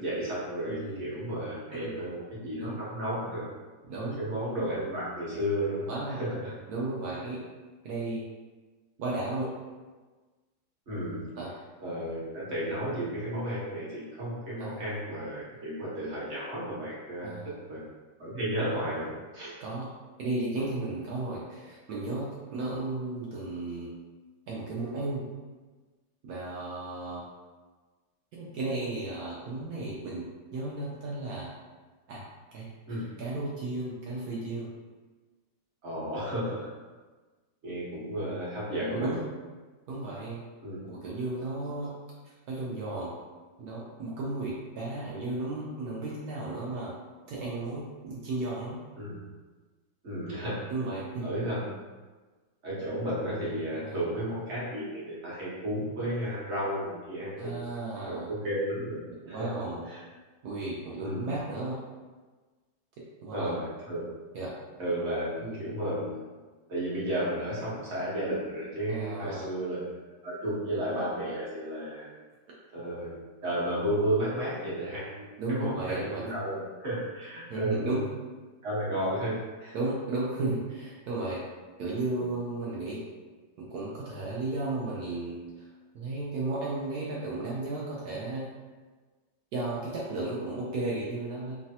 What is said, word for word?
Dậy xong rồi, kiểu mà, đem theo một cái gì đó ấm nóng nữa, Đúng. cái món đồ ăn vặt ngày xưa nữa. Wow! Đúng vậy, cái đây quá đã luôn. Ừm, Ờ. ờ, đã tiện nói về mấy cái món ăn này thì có một cái món Ờ. ăn mà, kiểu mà, từ thời nhỏ mà bạn, a, thích Ờ. mà vẫn hay nhớ hoài hông? Có, cái đây chắc chắn thì mình có rồi. Mình nhớ nó từng ăn một cái món và, ờ cái cái này thì, ờ, cái món này mình nhớ đến tới là, à, cá Ừm. cá nấu chiên, cá phi chiên. Ồ! Nghe cũng, ơ, hấp dẫn Đúng, đó. đúng vậy. Ừm. Ủa, kiểu như, nó nó giòn giòn, nó có mùi cá, kiểu như, nó mình hổng biết thế nào nữa mà thích ăn món chiên giòn lắm. Ừm. Ừm, Đúng vậy, ừm. ở, ờm, ở chỗ mình á thì, à, Ờ. thường mấy món cá chiên thì người ta hay cuốn với, a, rau này kia ăn cũng rất là À! ô kê lắm luôn. Wow! Ôi, còn vô nước Ừm. mát nữa. Ch wow! Ờ, thường Yeah. thường là, Ừm. kiểu mà tại vì bây giờ mình ở sống xa gia đình rồi, chứ hồi À. xưa là ở chung với lại ba mẹ thì là, ờ, trời mà mưa mưa, mát mát vậy là ăn cái Đúng, đúng món này vậy, đúng cuốn vậy. rau nó Đúng. khá là ngon ha. Đúng, đúng, đúng vậy. Kiểu như, mình nghĩ, ừm, cũng có thể lý do mà mình lấy cái món ăn đấy ra đụng đáng nhớ có thể do cái chất lượng nó cũng ô kê, kiểu như, nó nó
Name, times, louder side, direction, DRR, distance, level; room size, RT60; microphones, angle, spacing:
voice 1, 0.0-3.5 4.2-6.5 10.9-11.2 11.8-17.8 18.2-19.5 32.9-33.1 35.8-36.7 37.6-39.1 40.6-40.8 48.9-49.2 50.0-50.6 51.2-51.8 52.6-57.6 58.0-59.0 59.3-60.0 61.0-61.3 63.3-64.1 64.8-66.2 66.7-69.9 70.2-72.1 72.7-77.9 78.6-79.7, right 1 dB, 50° right, -8 dB, 0.9 m, -33 dB
voice 2, 0.7-1.1 1.7-2.2 2.6-2.8 3.9-4.2 5.9-6.4 6.7-7.4 7.8-8.2 9.0-9.5 11.4-11.5 14.6-14.8 17.2-17.5 19.6-19.8 20.2-23.9 24.5-25.2 26.2-27.2 28.3-31.5 32.1-32.2 32.5-32.7 33.2-34.7 38.9-39.2 39.9-40.4 40.8-41.9 42.2-43.1 43.6-46.9 47.3-48.8 50.7-51.3 53.7-54.2 57.4-58.3 59.3-59.8 60.4-61.8 63.2-63.6 64.3-64.5 65.4-65.7 68.9-69.5 75.4-76.2 77.5-78.0 79.7-81.4 81.8-83.0 83.6-85.7 85.9-88.5 89.5-91.6, right 2 dB, 75° right, -6 dB, 0.8 m, -34 dB
3.2 x 2.1 x 2.7 m, 1.3 s
omnidirectional pair, 2.1 m